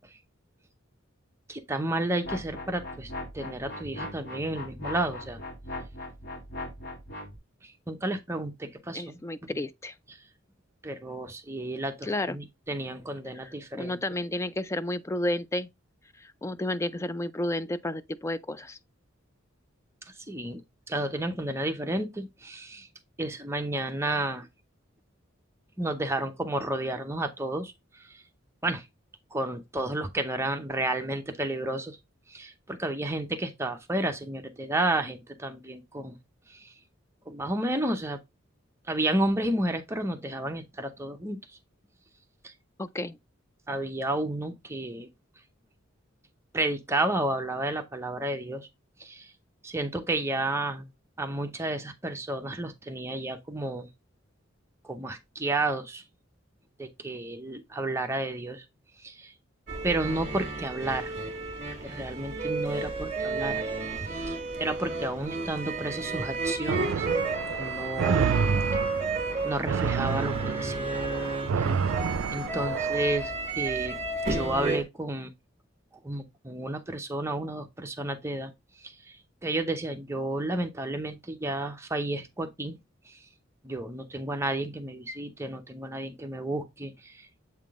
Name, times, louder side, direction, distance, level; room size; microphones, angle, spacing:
voice 1, 1.5-5.4 7.6-9.2 9.5-9.6 10.8-14.0 20.3-20.6 20.9-22.9 23.2-24.5 25.8-27.7 28.6-28.8 29.3-32.0 32.3-36.2 36.5-36.7 37.3-38.2 38.9-41.4 42.4-42.5 43.7-45.1 46.5-48.7 49.0-49.3 49.6-50.9 51.2-53.9 54.8-56.0 56.8-58.6 59.0-59.3 59.8-61.1 61.8-63.6 63.9-67.1 67.6-68.3 69.4-71.0 72.3-73.9 74.3-75.3 76.0-78.5 78.8-78.9 79.4-82.8 83.1-83.2 83.6-87.3, right 1 dB, 15° right, 0.8 m, -31 dB
sound 1, 2.2-7.4, left 2 dB, 55° left, 2.1 m, -39 dB
voice 2, 8.9-9.9 12.0-12.4 13.7-15.7 16.2-18.8 42.8-43.2, left 1 dB, 15° left, 0.3 m, -31 dB
sound 2, 59.7-74.8, right 3 dB, 35° right, 1.5 m, -32 dB
sound 3, 66.7-73.1, right 6 dB, 80° right, 0.4 m, -29 dB
7.7 x 3.6 x 3.6 m
head